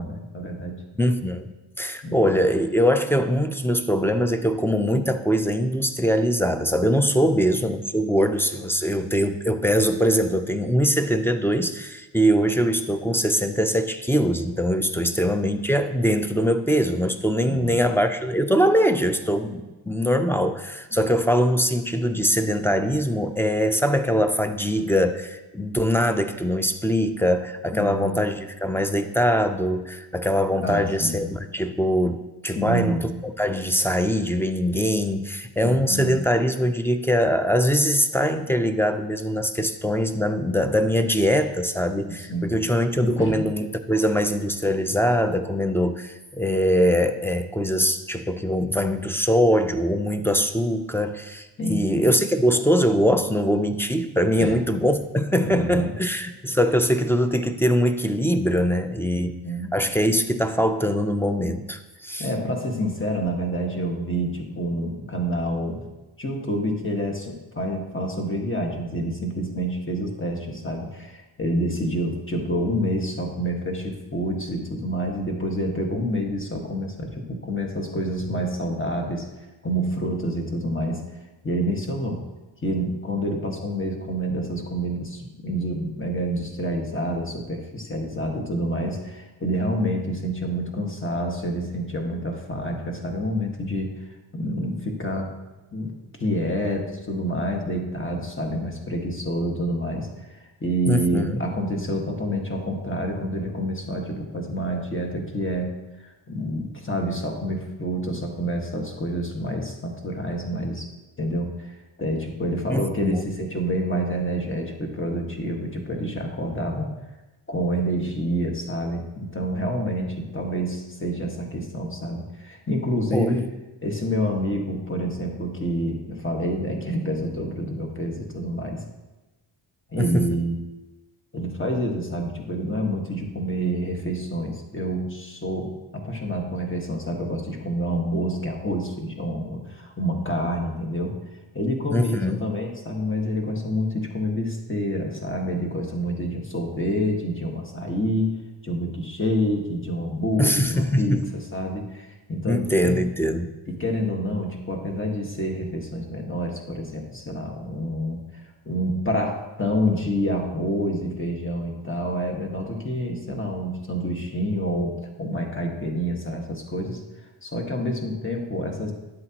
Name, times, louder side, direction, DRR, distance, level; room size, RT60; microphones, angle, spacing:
voice 1, 0.0-0.8 2.0-2.3 7.2-7.3 15.0-15.3 17.4-17.8 27.7-28.2 30.6-31.3 32.5-33.0 35.6-36.2 42.1-42.5 43.0-43.4 51.6-52.1 54.4-54.5 55.4-55.9 59.2-59.7 62.2-65.8 66.2-79.3 79.6-81.0 81.4-82.2 82.6-93.9 94.3-95.3 95.7-95.9 96.2-105.8 106.0-110.9 111.2-116.9 117.5-123.5 123.8-128.8 129.9-130.6 131.3-141.2 141.5-148.3 148.6-153.1 153.7-167.0 167.4-168.9, equal, 25° left, 2 dB, 1.7 m, -28 dB
voice 2, 1.0-32.2 32.4-59.4 59.7-62.3 100.9-101.4 112.7-113.3 123.1-123.4 130.0-130.3 141.9-142.5 150.4-151.2 152.5-153.5, equal, 5° left, 8 dB, 0.6 m, -22 dB
11.0 x 7.9 x 3.0 m, 1.1 s
cardioid pair, 70°, 49 cm